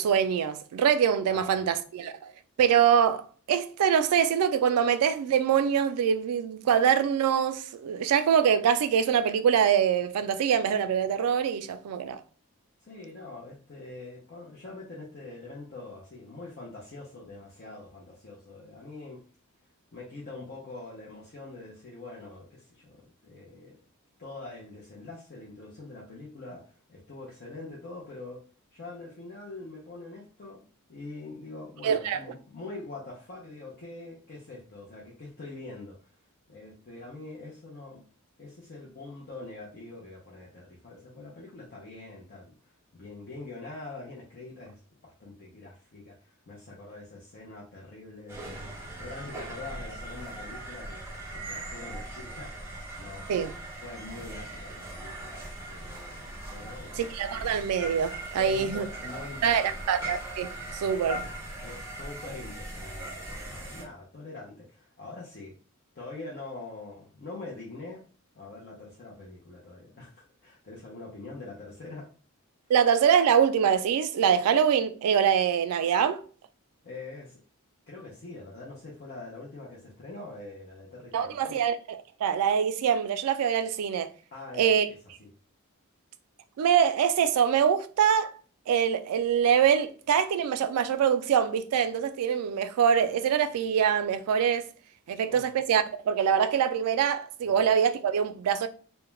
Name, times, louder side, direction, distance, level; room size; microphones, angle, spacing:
voice 1, 0.0-2.3 2.6-12.2 31.8-32.2 53.3-53.5 57.0-58.9 59.4-61.3 72.7-76.2 81.1-84.1 84.6-84.9 86.6-88.3 88.7-94.7 95.1-98.7, right 8 dB, 90° right, 0.3 m, -24 dB
voice 2, 1.3-1.7 12.8-19.2 19.9-23.8 24.2-28.4 28.7-30.6 30.9-36.1 36.5-38.0 38.4-51.0 51.3-53.4 53.8-57.0 58.4-59.8 61.6-65.6 66.0-68.0 68.3-72.1 76.8-77.4 77.9-81.6 84.3-85.3 95.3-95.4, left 2 dB, 45° left, 0.5 m, -44 dB
Shanghai Sounds, 48.3-63.8, right 1 dB, 10° right, 0.6 m, -40 dB
2.2 x 2.1 x 3.0 m
head